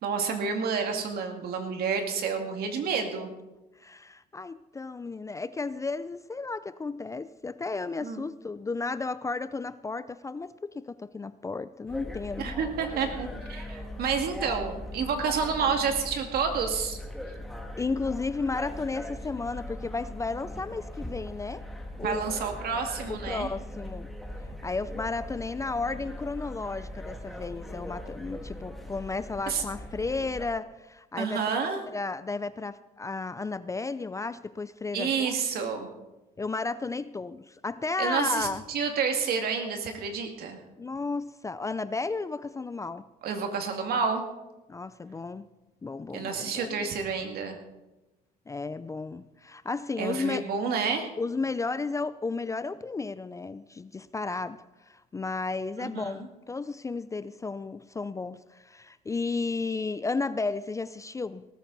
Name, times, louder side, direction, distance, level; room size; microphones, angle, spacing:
voice 1, 0.0-3.3 8.0-8.2 12.4-17.0 22.0-23.5 29.5-29.6 31.2-31.8 34.9-35.9 38.0-40.6 43.2-44.3 46.1-47.6 50.0-51.1 55.8-56.1, right 5 dB, 65° right, 2.3 m, -29 dB
voice 2, 3.8-12.5 17.8-21.6 22.0-22.3 23.1-24.1 24.6-31.4 31.9-35.3 36.4-38.6 40.8-43.1 44.7-45.4 45.8-46.9 48.5-50.5 51.2-61.4, left 3 dB, 20° left, 0.4 m, -33 dB
sound 1, 11.9-30.5, left 1 dB, ahead, 1.8 m, -40 dB
19.0 x 13.5 x 4.1 m
cardioid pair, 110°, 17 cm